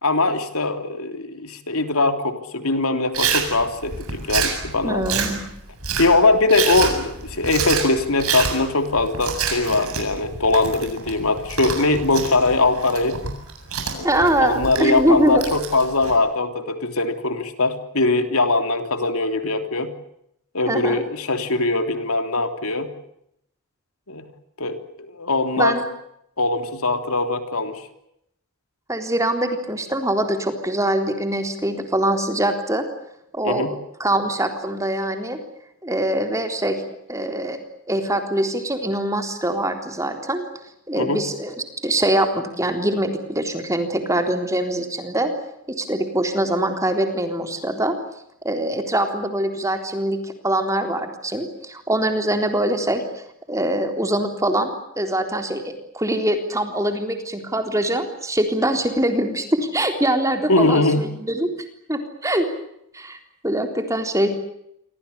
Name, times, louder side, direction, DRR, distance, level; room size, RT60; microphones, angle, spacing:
voice 1, 0.0-5.1 6.0-13.2 13.9-19.9 20.5-22.9 24.1-24.3 24.6-25.8 26.4-27.8 33.4-33.7 41.0-41.2 60.5-61.1, left 2 dB, 80° left, 7 dB, 3.4 m, -21 dB
Chewing mastication, 3.1-16.2, right 6 dB, 85° right, 7.9 m, -28 dB
voice 2, 4.8-5.4 14.0-15.4 20.7-21.0 25.6-25.9 28.9-32.8 33.3-35.4 35.8-36.8 37.1-37.6 37.9-40.4 40.9-41.6 41.8-45.3 45.7-47.9 48.4-53.2 53.5-54.7 55.0-61.5 61.9-62.5 62.9-64.3, right 1 dB, 15° right, 5 dB, 3.7 m, -23 dB
28.5 x 24.5 x 7.0 m, 0.76 s
head